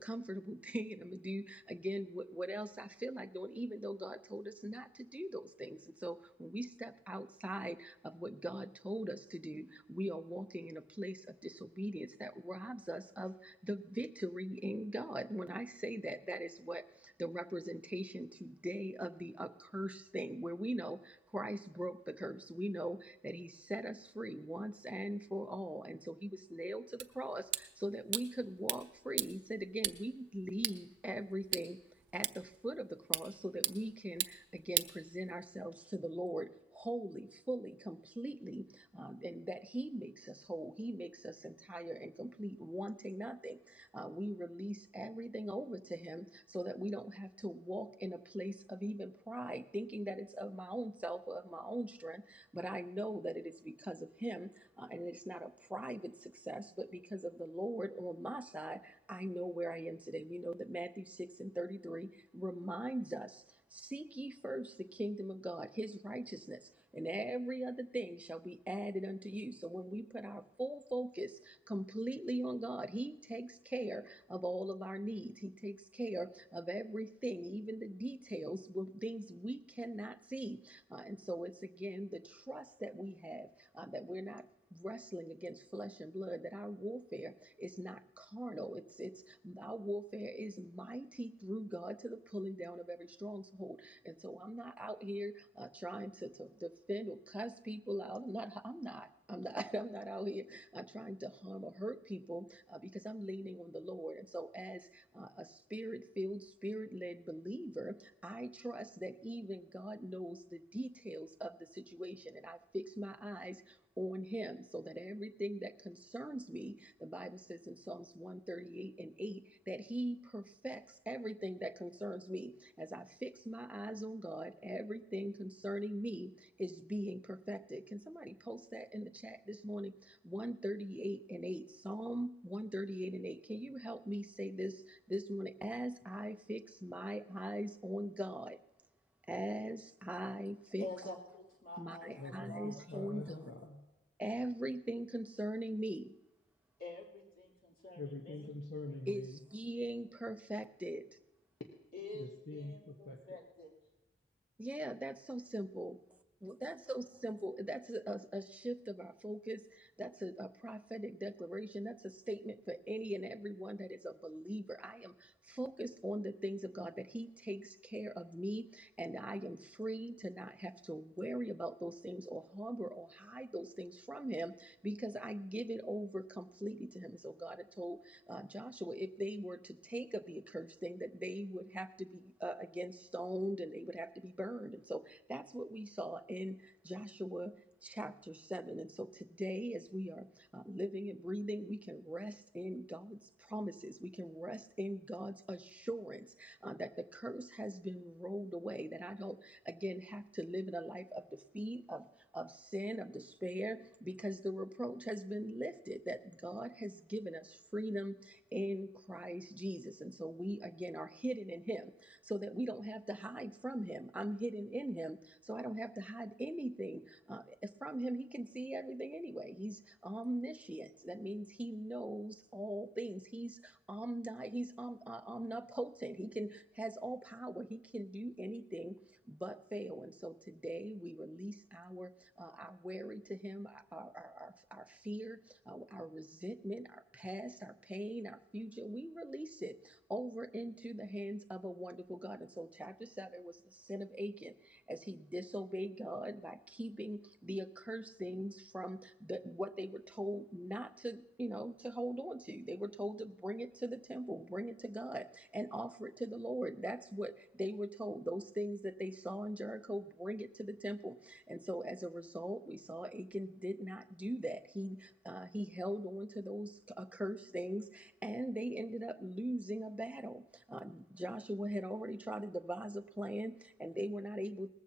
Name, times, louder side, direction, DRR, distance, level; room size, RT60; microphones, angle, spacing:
voice 1, 0.1-1.4 1.7-2.7 3.0-4.8 5.1-5.3 5.6-5.7 6.0-6.1 6.4-7.7 8.2-9.2 9.4-9.6 10.0-11.1 11.8-13.3 13.7-16.8 17.2-18.3 18.6-19.5 19.7-21.0 21.3-21.9 22.2-23.0 23.2-26.8 27.2-27.4 27.8-31.8 32.1-32.3 32.6-32.8 33.1-34.2 34.7-34.8 35.1-36.4 36.9-37.1 37.5-38.6 39.0-40.1 40.5-41.1 41.7-43.5 43.9-46.2 46.5-48.5 48.8-52.2 52.6-53.3 53.9-54.0 54.2-54.5 54.9-55.4 55.7-56.0 56.5-56.9 57.1-58.8 59.1-60.9 61.4-62.1 62.4-63.3 63.9-64.6 65.0-66.6 67.0-71.3 71.7-73.5 73.7-74.0 74.3-75.3 75.6-76.3 76.5-80.6 81.1-81.5 81.8-82.1 82.5-83.4 83.8-84.4 84.8-87.3 87.8-87.9 88.3-89.1 89.6-92.8 93.2-93.8 94.2-95.3 95.6-96.1 96.9-99.0 99.3-100.4 100.8-101.2 101.5-102.0 102.3-102.4 103.1-104.8 105.7-107.9 108.2-110.4 110.7-111.5 112.0-112.1 112.5-113.5 114.0-115.7 116.1-116.7 117.1-117.3 117.9-119.4 119.7-120.8 121.1-122.5 122.9-126.3 126.6-127.2 127.5-128.2 128.5-129.1 129.6-129.9 130.3-134.7 135.1-138.5 139.3-139.8 140.1-140.9 141.8-143.2 144.2-146.0 149.1-149.2 149.5-151.0 154.6-155.9 156.4-159.6 160.0-161.9 162.3-163.9 164.2-164.9 165.6-167.6 167.9-168.6 169.0-172.9 173.4-174.5 174.8-177.1 177.4-178.0 178.3-179.6 179.9-181.9 182.4-184.1 184.4-185.0 185.3-186.5 186.9-187.5 188.0-188.1 188.5-188.9 189.4-190.2 190.7-192.8 193.5-193.9 194.2-195.6 195.9-196.2 196.6-196.9 197.2-199.3 199.8-201.0 201.6-202.0 202.3-202.4 202.7-203.0 203.4-203.8 204.1-206.2 206.4-207.4 207.7-208.1 208.5-211.8 212.3-215.2 215.5-217.0 217.3-217.4 217.8-219.7 220.0-223.5 223.9-226.5 226.8-228.9 229.4-230.3 230.6-231.5 231.9-232.1 232.8-233.7 233.9-234.0 235.1-235.4 235.7-236.8 237.2-237.5 237.9-239.7 240.1-242.9 243.2-243.3 243.9-244.3 245.3-246.5 246.8-247.2 247.5-249.0 249.3-249.9 250.2-253.2 253.4-255.2 255.5-257.3 257.6-260.5 260.8-261.1 261.5-265.0 265.3-266.7 267.2-267.8 268.2-270.3 270.7-270.8 271.2-273.5 273.8-274.7, right 1 dB, 10° right, 7 dB, 0.4 m, -41 dB
sound 1, 27.0-35.6, right 14 dB, 85° right, 0.5 m, -41 dB
voice 2, 140.8-142.8 146.8-147.5 147.8-148.5 151.9-153.7, left 2 dB, 55° left, -3 dB, 3.0 m, -48 dB
voice 3, 142.1-143.8 148.0-149.4 152.1-153.4, left 2 dB, 80° left, 3 dB, 1.0 m, -45 dB
19.5 x 14.5 x 2.8 m, 1.0 s
head